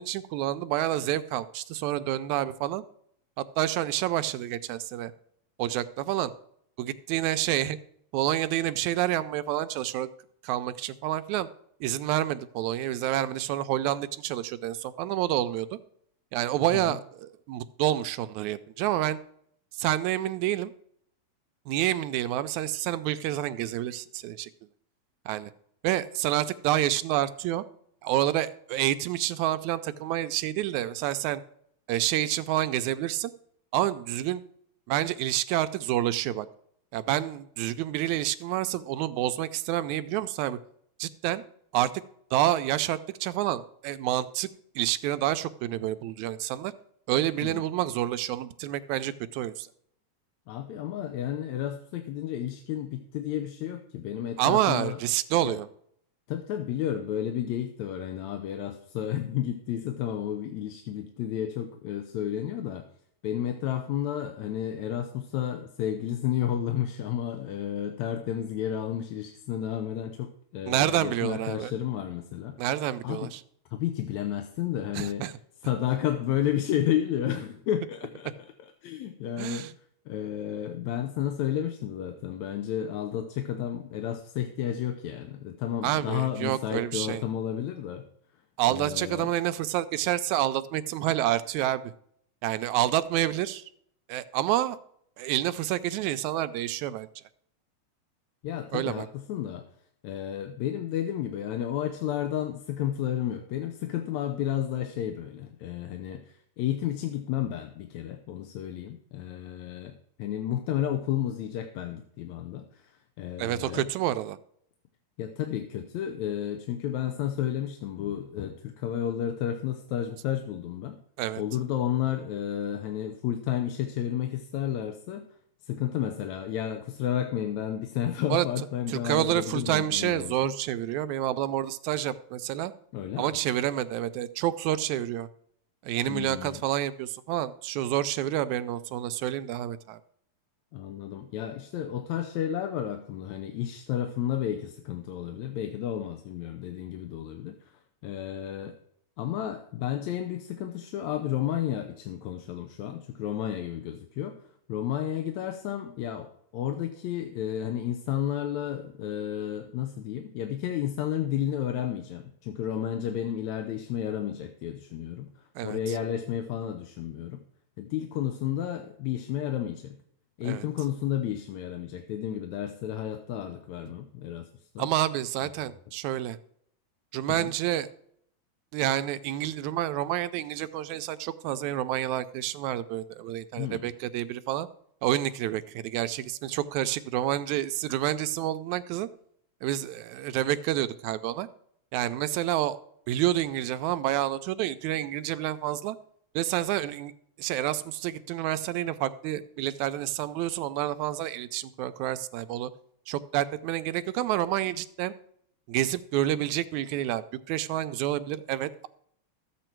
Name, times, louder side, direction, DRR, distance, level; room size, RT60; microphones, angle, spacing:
voice 1, 0.0-2.8 3.4-5.1 5.6-6.3 6.8-7.8 8.1-10.1 10.4-11.5 11.8-15.8 16.3-19.2 19.8-20.7 21.7-24.5 25.3-25.5 25.8-27.6 28.0-31.4 31.9-33.3 33.7-34.4 34.9-36.5 36.9-40.6 41.0-41.4 41.7-41.9 42.3-44.5 44.8-46.7 47.1-49.7 54.4-55.7 70.7-71.7 72.6-73.4 74.9-75.3 79.4-79.7 85.8-87.2 88.6-91.9 92.4-93.6 94.1-94.8 95.2-97.1 98.7-99.1 113.4-114.4 121.2-121.4 128.3-128.5 128.9-132.7 133.2-135.3 135.8-140.0 165.6-165.8 170.4-170.6 174.8-176.4 177.1-177.9 178.7-184.7 185.0-189.1 189.6-191.5 191.9-192.8 193.1-196.0 196.4-197.1 197.4-202.7 203.1-205.1 205.7-208.9, right 13 dB, 90° right, 12 dB, 2.0 m, -28 dB
voice 2, 50.5-55.0 55.4-55.6 56.3-62.9 63.2-72.6 73.0-73.3 73.7-75.3 75.6-78.3 78.8-79.7 80.1-88.1 88.7-89.3 98.4-99.7 100.0-112.9 113.2-113.9 115.2-121.0 121.4-125.3 125.6-130.6 132.9-133.3 136.1-136.6 140.7-147.6 148.0-148.8 149.2-154.4 154.7-165.3 165.6-167.4 167.8-170.0 170.4-174.5 174.8-174.9 177.3-177.5 183.6-183.9, left 11 dB, 80° left, 6 dB, 2.1 m, -32 dB
13.5 x 8.4 x 4.5 m, 0.68 s
omnidirectional pair, 3.3 m